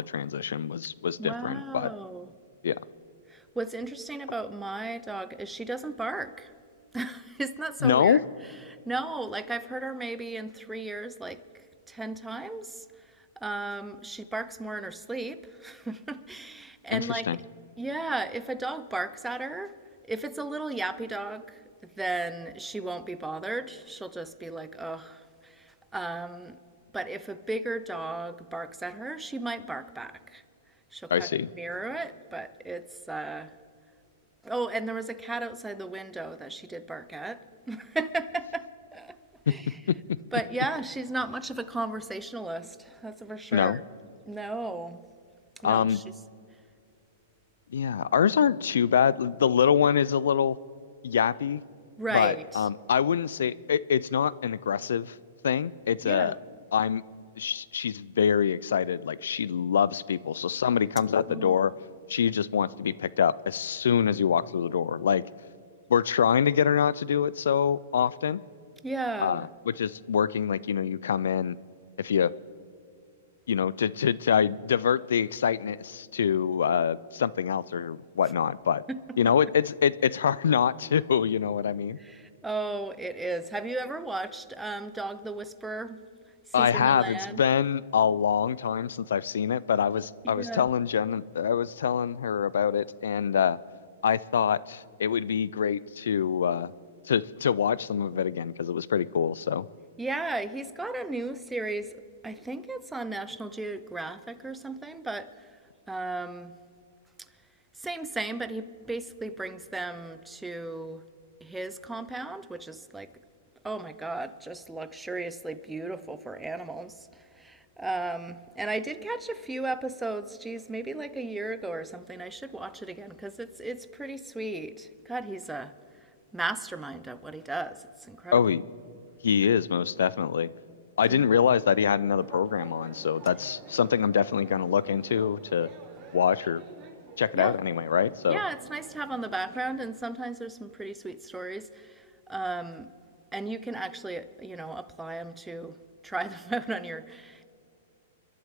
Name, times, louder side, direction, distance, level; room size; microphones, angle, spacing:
voice 1, 0.0-1.9 2.6-2.8 7.8-8.2 16.9-17.4 31.1-31.5 39.5-39.6 39.9-40.2 43.5-43.8 45.6-46.0 47.7-50.6 51.0-51.6 52.1-55.1 55.4-56.4 56.7-57.0 57.4-61.7 62.1-65.2 65.9-68.4 69.2-71.6 72.0-72.3 73.5-78.8 79.2-82.0 86.5-93.6 94.0-96.7 97.1-99.7 128.3-128.6 129.2-130.5 131.0-135.7 136.1-136.6 137.2-138.4, left 8 dB, 85° left, 0.4 m, -25 dB
voice 2, 1.2-2.3 3.3-6.5 6.9-8.2 8.7-11.4 11.9-12.8 13.4-17.3 17.8-19.7 20.1-26.6 26.9-30.4 30.9-31.3 31.6-33.5 34.4-39.2 39.5-39.8 40.3-43.8 44.3-45.0 45.6-46.0 52.0-52.6 56.0-56.3 61.3-61.6 68.8-69.5 78.9-79.0 79.3-79.4 82.0-86.0 86.6-87.4 90.2-90.7 100.0-102.0 102.2-105.5 105.9-106.6 107.8-111.0 111.4-113.1 113.6-125.7 126.3-128.4 131.0-131.4 137.4-137.6 138.3-142.9 143.3-145.8 146.0-147.4, right 2 dB, 5° right, 0.5 m, -35 dB
sound 1, 132.2-139.9, right 5 dB, 25° right, 2.1 m, -48 dB
29.5 x 11.5 x 3.6 m
hypercardioid pair, 155°, 0 cm